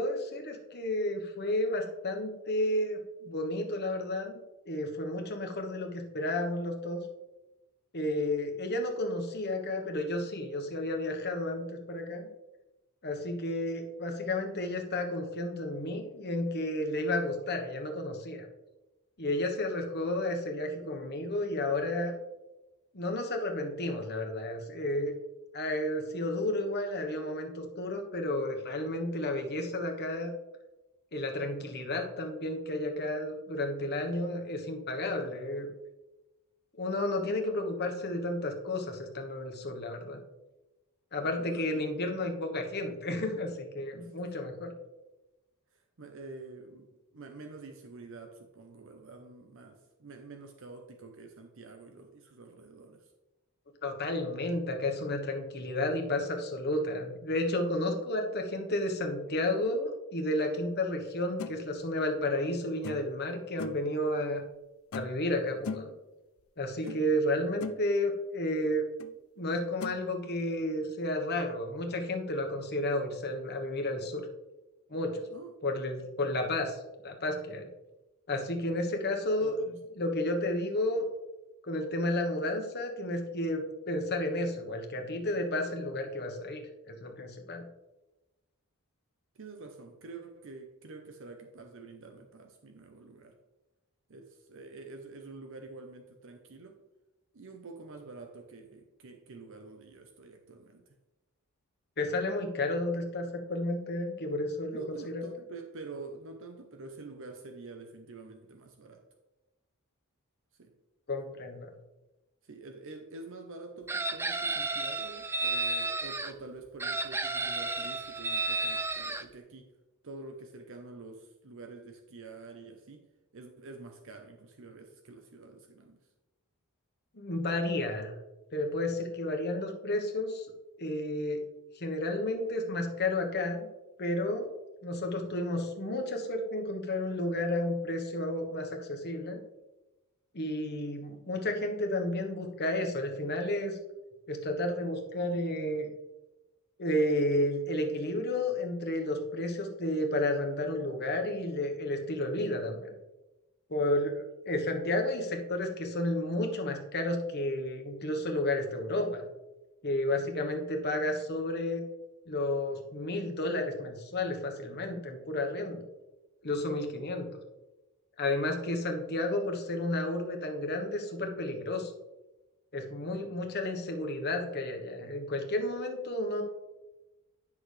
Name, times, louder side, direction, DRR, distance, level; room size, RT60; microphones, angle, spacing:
voice 1, 0.0-4.4 4.7-7.0 7.9-12.3 13.0-18.5 19.2-22.1 22.9-25.1 25.5-30.3 31.1-35.7 36.8-40.2 41.1-44.7 53.8-64.4 64.9-65.9 66.6-68.8 69.4-74.3 74.9-75.2 75.6-77.7 78.3-81.1 81.6-87.7 102.0-105.2 111.1-111.7 127.1-128.1 128.5-130.5 130.8-131.4 131.7-133.7 134.0-134.5 134.8-139.4 140.3-143.8 144.3-145.9 146.8-152.9 153.7-159.2 159.8-161.8 162.3-165.8 166.4-167.3 168.2-171.9 172.7-176.4, left 1 dB, 50° left, 3 dB, 1.2 m, -32 dB
voice 2, 41.2-42.2 44.0-44.1 45.7-53.1 62.1-62.2 66.8-67.0 75.3-75.5 79.4-79.8 89.3-93.4 94.1-96.8 97.3-100.9 104.6-109.1 110.6-110.7 112.4-119.7 120.0-123.0 123.3-126.0, right 3 dB, 65° right, 5 dB, 0.7 m, -47 dB
sound 1, 61.4-61.6 62.8-63.2 63.6-63.9 64.9-65.3 65.6-66.0 66.9-67.0 67.4-67.8 69.0-69.1 69.8-70.0, left 5 dB, 70° left, 0.5 m, -39 dB
Chicken rooster, 113.9-116.3 116.8-119.2, right 3 dB, 10° right, 0.3 m, -32 dB
10.5 x 6.0 x 3.3 m, 1.0 s
head